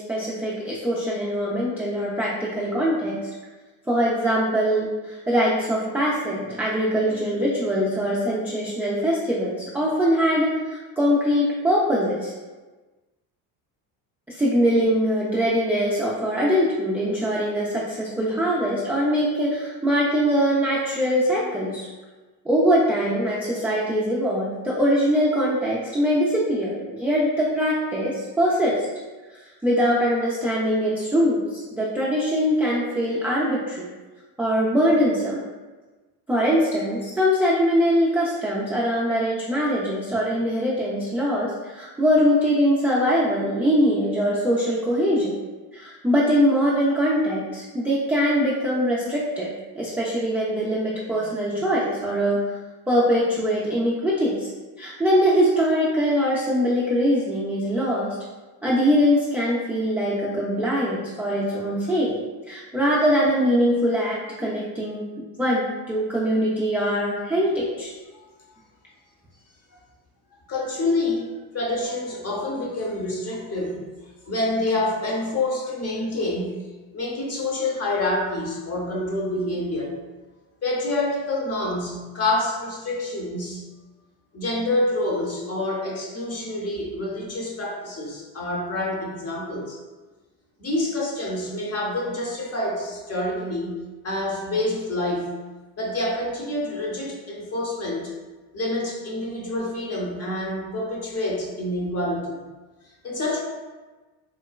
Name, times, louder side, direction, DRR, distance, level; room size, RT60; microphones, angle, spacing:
voice 1, 0.0-3.2 3.9-12.3 14.3-21.9 22.5-28.8 29.6-33.9 34.4-35.4 36.3-45.3 45.7-49.5 49.8-52.4 52.9-54.5 54.8-58.1 58.6-62.1 62.5-65.1 65.4-67.9, equal, 5° right, -7 dB, 0.3 m, -22 dB
voice 2, 70.5-71.3 71.5-73.8 74.3-76.6 76.9-79.9 80.6-83.7 84.3-89.8 90.6-95.4 95.8-98.1 98.5-102.3 103.0-103.4, left 2 dB, 30° left, -2 dB, 0.8 m, -27 dB
3.8 x 2.1 x 2.3 m, 1.2 s
supercardioid pair, 85°, 47 cm